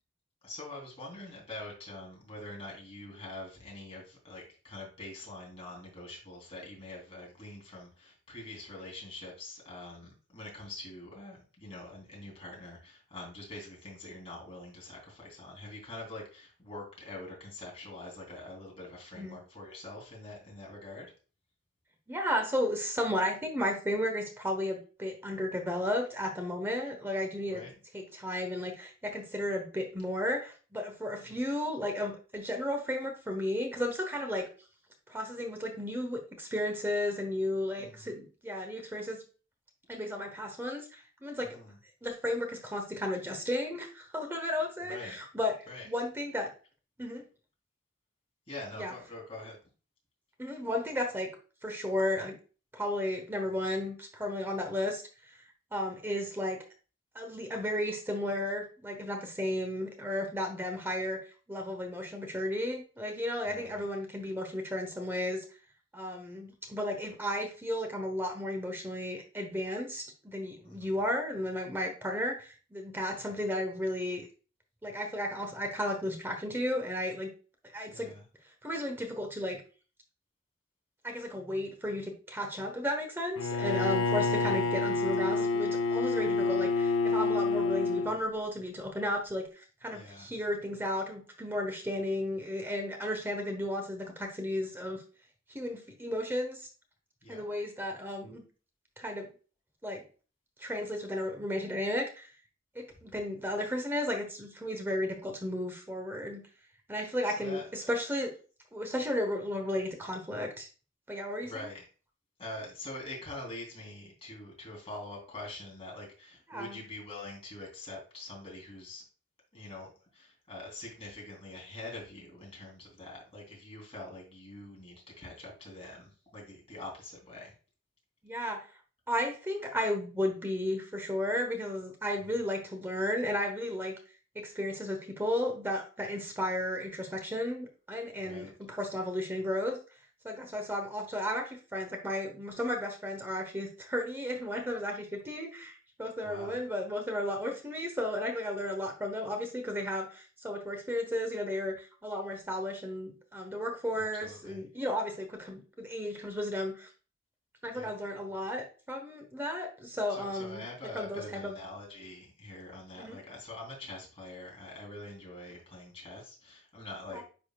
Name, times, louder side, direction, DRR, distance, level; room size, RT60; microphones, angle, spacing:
voice 1, 0.4-21.1 27.5-27.7 31.2-31.4 37.8-38.1 41.4-41.8 44.8-45.2 45.7-45.9 48.5-49.6 63.4-63.9 70.6-71.0 77.9-78.2 84.1-84.7 89.9-90.3 97.2-97.5 107.3-107.9 111.4-111.8 112.4-119.0 119.5-119.9 120.1-127.5 132.2-132.3 138.2-138.5 146.2-146.6 153.9-154.6 157.7-157.9 160.1-167.2, left 2 dB, 30° left, -2 dB, 3.0 m, -45 dB
voice 2, 22.1-27.6 27.9-34.5 35.1-39.2 39.9-41.6 42.0-45.5 45.8-46.5 47.0-47.2 48.7-48.9 50.4-51.3 51.6-52.4 52.7-55.0 55.7-56.6 57.1-61.2 61.5-65.4 65.9-74.3 74.8-77.3 77.6-78.1 78.6-79.6 81.0-95.0 95.5-96.7 97.3-98.4 99.0-99.3 99.8-100.0 100.6-102.3 102.7-106.4 106.9-108.4 108.7-110.7 111.1-111.7 116.5-116.8 128.2-128.7 129.1-133.9 134.3-139.8 140.2-156.9 157.6-160.7 160.9-161.5 163.0-163.2 167.1-167.2, left 1 dB, 10° right, 3 dB, 1.1 m, -34 dB
Bowed string instrument, 83.4-88.2, left 3 dB, 90° left, 0.6 m, -28 dB
9.9 x 4.1 x 2.4 m, 0.36 s
head